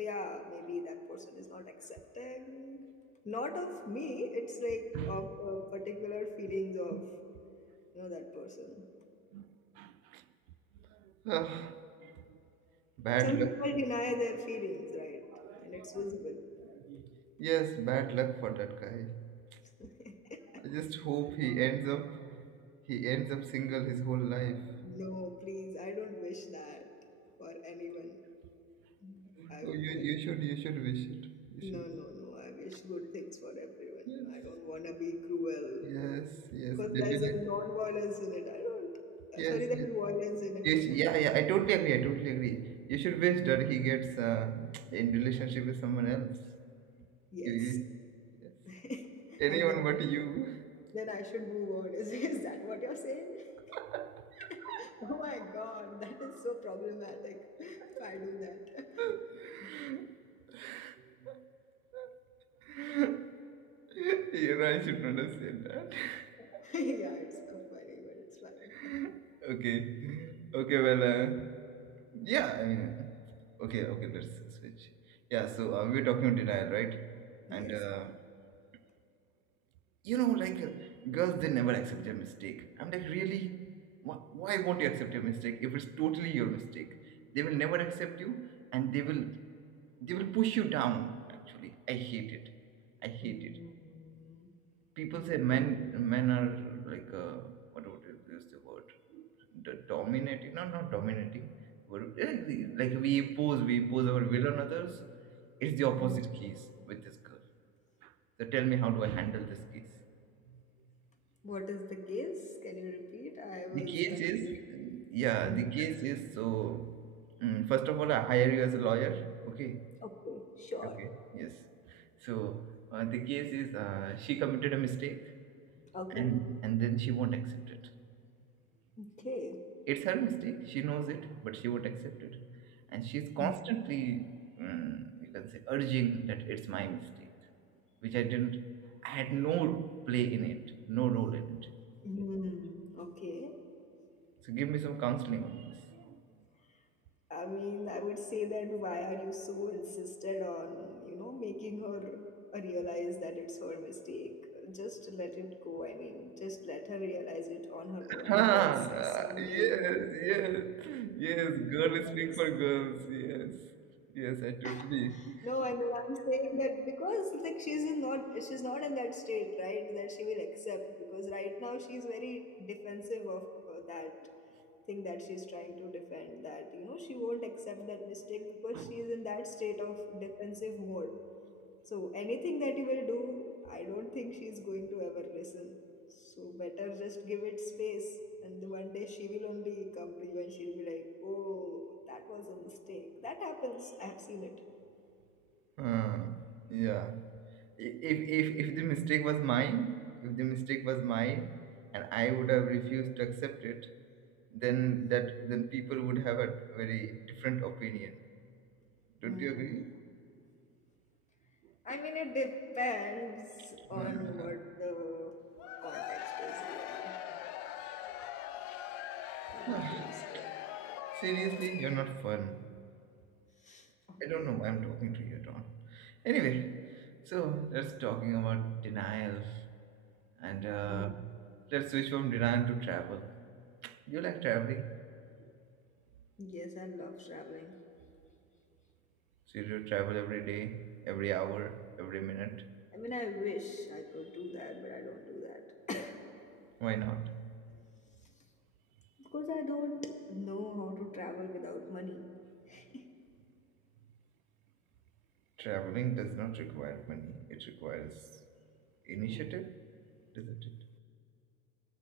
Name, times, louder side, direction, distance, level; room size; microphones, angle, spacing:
voice 1, 0.0-2.8 3.2-7.1 7.9-8.8 13.2-15.2 15.6-16.4 19.8-20.4 20.7-20.8 24.8-26.9 27.4-28.2 29.0-30.0 31.6-36.1 36.8-38.9 39.3-40.7 47.3-47.7 48.7-50.0 50.9-53.5 54.4-59.0 59.6-59.7 66.4-68.7 77.5-77.8 93.2-94.5 95.1-95.7 106.0-106.2 111.4-114.6 115.4-115.7 120.0-121.0 125.9-126.3 129.0-129.6 133.4-133.6 142.0-143.5 147.3-152.2 152.5-160.1 161.3-162.2 164.6-164.9 165.1-174.1 174.9-181.1 181.9-185.8 186.1-188.1 188.4-194.5 209.2-209.9 211.8-215.4 215.8-217.1 219.5-220.4 223.6-224.5 230.8-231.1 236.4-237.7 242.9-245.6 245.9-246.2 249.3-252.3 252.7-253.0, left 2 dB, 15° left, 0.9 m, -39 dB
voice 2, 9.8-10.2 11.0-12.1 13.0-13.6 15.3-16.0 16.8-17.0 17.4-19.2 20.6-22.5 22.9-25.0 29.4-31.8 34.1-34.5 35.9-37.3 39.4-39.9 40.6-46.6 47.4-47.9 48.4-48.5 49.4-50.6 53.7-55.1 56.2-56.3 57.8-58.1 59.0-60.2 60.5-61.4 61.9-62.2 62.6-63.3 63.9-67.1 67.4-67.8 68.7-71.6 72.1-73.1 73.6-74.9 75.3-77.2 77.5-78.2 80.0-83.7 84.0-86.9 87.3-89.4 90.0-92.5 93.0-93.6 95.0-98.8 99.1-99.3 99.5-101.5 101.9-105.1 105.6-107.4 108.0-108.1 108.4-109.8 110.5-110.6 113.7-117.0 117.4-119.9 121.0-121.1 121.3-125.3 126.1-127.8 129.9-132.6 132.9-137.3 138.0-138.7 139.0-141.7 144.4-146.2 158.1-163.7 164.1-165.5 178.7-178.9 195.8-197.2 197.8-201.6 201.9-203.9 204.5-208.2 209.2-209.9 213.9-214.5 219.7-220.4 221.2-222.7 224.2-229.7 230.4-231.3 231.7-233.3 233.8-235.0 239.5-242.7 246.8-247.6 255.6-258.2 259.1-259.9 260.3-260.7, right 12 dB, 70° right, 0.5 m, -34 dB
Cheering / Crowd, 215.6-222.3, left 12 dB, 50° left, 0.5 m, -42 dB
18.5 x 6.6 x 3.3 m
hypercardioid pair, 85°, 45 cm